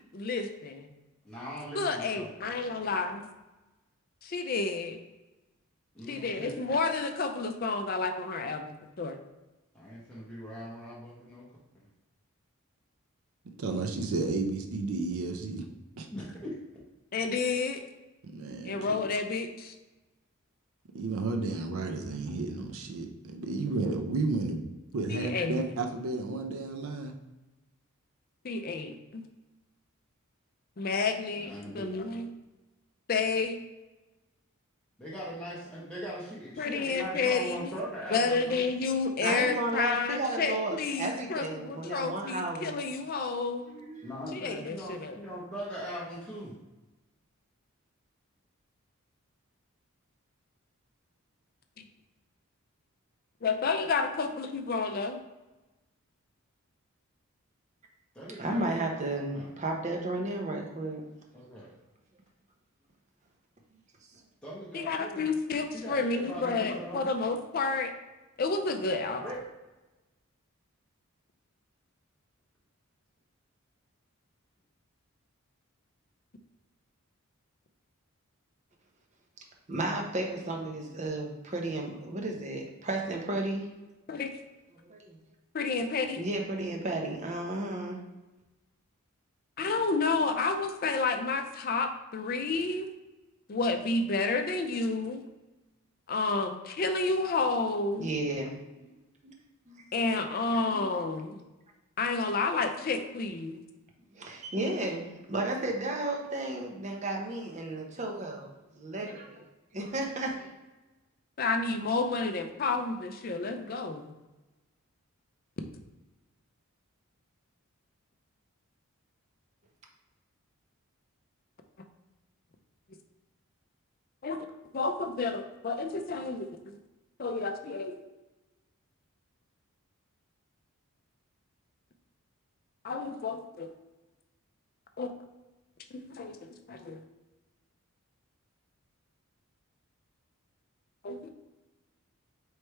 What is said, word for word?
Listen. No, I don't Look, hey, I ain't gonna lie. She did. She mm-hmm. did. It's more than a couple of songs I like on her album, for sure. I ain't finna be riding around with no couple. You talking like she said A, B, C, D, E, F, C. And did. Man. And rolled that bitch. Even her damn writers ain't hitting on shit. You went to, we went to put half that alphabet in one damn line. C eight. Magnet, Salute, Stay. They got a nice, they got a shit. Pretty and Petty, Better Than You, Eric Prime, Check Please, Principal Trophy, Killing You Whole. No, she ain't that shit. She on Thugger album too. Yeah, Thugger got a couple of people on there. I might have to pop that joint in right quick. Okay. He got a few skips for me, but for the most part, it was a good album. My favorite song is uh, Pretty and, what is it? Press and Pretty? Pretty. Pretty and Petty? Yeah, Pretty and Petty. Uh-huh. I don't know. I would say like my top three would be Better Than You, um, Killing You Whole. Yeah. And um, I ain't gonna lie, I like Check Please. Yeah. Like I said, that whole thing then got me in the chokehold. Literally. I need more money than problems and shit. Let's go. And both of them, but entertaining. So yeah, she ate. I was both of them. Oh, entertaining.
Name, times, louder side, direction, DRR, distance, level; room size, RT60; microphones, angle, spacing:
voice 1, 0.1-0.9 1.7-3.3 4.2-5.0 6.1-9.2 17.1-17.8 18.6-19.7 25.1-25.6 28.4-29.2 30.8-32.3 33.1-33.6 36.6-37.8 38.1-43.7 44.3-45.2 53.4-55.2 64.7-67.9 68.4-69.2 84.1-84.3 85.5-86.2 89.6-92.9 93.5-95.2 96.1-98.1 99.9-101.4 102.0-103.6 111.4-114.1 124.2-124.4 124.7-126.5 127.2-127.9 132.8-133.7 135.0-135.1 135.9-137.0 141.0-141.3, left 4 dB, 40° left, 6 dB, 0.4 m, -30 dB
voice 2, 1.3-1.8 2.1-2.2 6.0-6.5 9.8-11.4 16.1-16.2 31.5-31.8 35.0-38.6 44.0-46.5 58.2-58.4 59.1-59.4 61.5-61.7 64.4-65.2 65.7-67.0 69.2-69.4, equal, 5° left, -8 dB, 0.8 m, -40 dB
voice 3, 13.6-16.1 18.2-19.0 20.9-24.7 24.9-27.1, right 3 dB, 75° right, 4 dB, 0.5 m, -32 dB
voice 4, 39.2-42.9 43.6-44.4 58.3-61.0 64.1-64.2 79.7-83.7 84.9-85.2 86.2-88.0 98.0-98.6 99.2-99.3 99.7-99.8 100.6-100.9 102.8-102.9 104.1-108.5 108.8-109.4 109.7-110.5, right 2 dB, 30° right, 2 dB, 0.6 m, -33 dB
3.2 x 3.2 x 4.4 m, 1.1 s
head